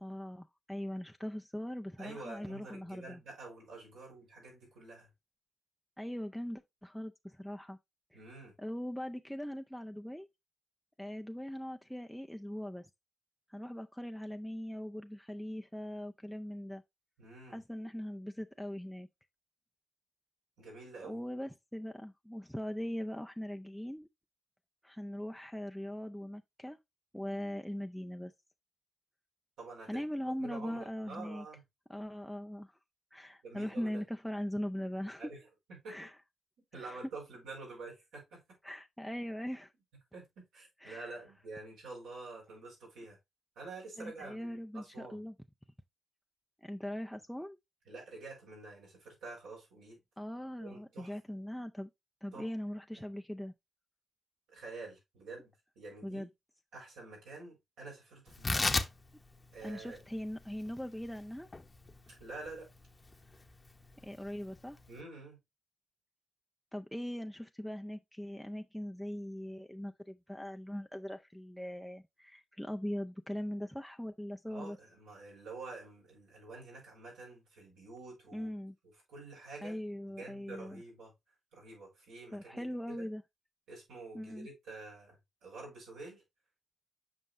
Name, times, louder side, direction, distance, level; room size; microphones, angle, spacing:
voice 1, 0.0-3.2 6.0-7.8 8.6-10.3 11.0-12.9 13.5-16.8 17.5-19.1 21.0-24.1 24.8-26.8 27.1-28.3 29.9-31.5 31.9-32.8 33.1-35.2 35.9-36.1 36.8-37.0 38.6-39.7 40.8-41.1 44.0-45.3 46.6-47.6 50.2-51.9 52.2-53.5 56.0-56.3 59.6-61.5 64.0-64.8 66.7-74.8 78.3-78.7 79.6-80.8 82.3-83.2 84.1-84.5, equal, 5° left, 0.5 m, -40 dB
voice 2, 2.0-5.1 8.1-8.5 17.2-17.6 20.6-21.2 29.6-30.0 30.4-31.6 33.4-34.0 35.2-35.4 35.7-36.1 36.7-38.6 40.1-40.3 40.5-43.2 43.6-45.2 47.9-50.0 50.6-51.1 52.3-52.5 54.5-55.5 55.7-56.3 56.7-58.6 59.5-60.0 62.1-62.7 64.9-65.4 74.5-78.5 79.1-79.8 80.2-81.1 81.5-83.1 83.7-86.2, right 3 dB, 85° right, 4.5 m, -48 dB
Tearing, 58.3-65.0, left 2 dB, 25° left, 0.9 m, -38 dB
7.3 x 5.3 x 2.6 m
supercardioid pair, 50°, 0 cm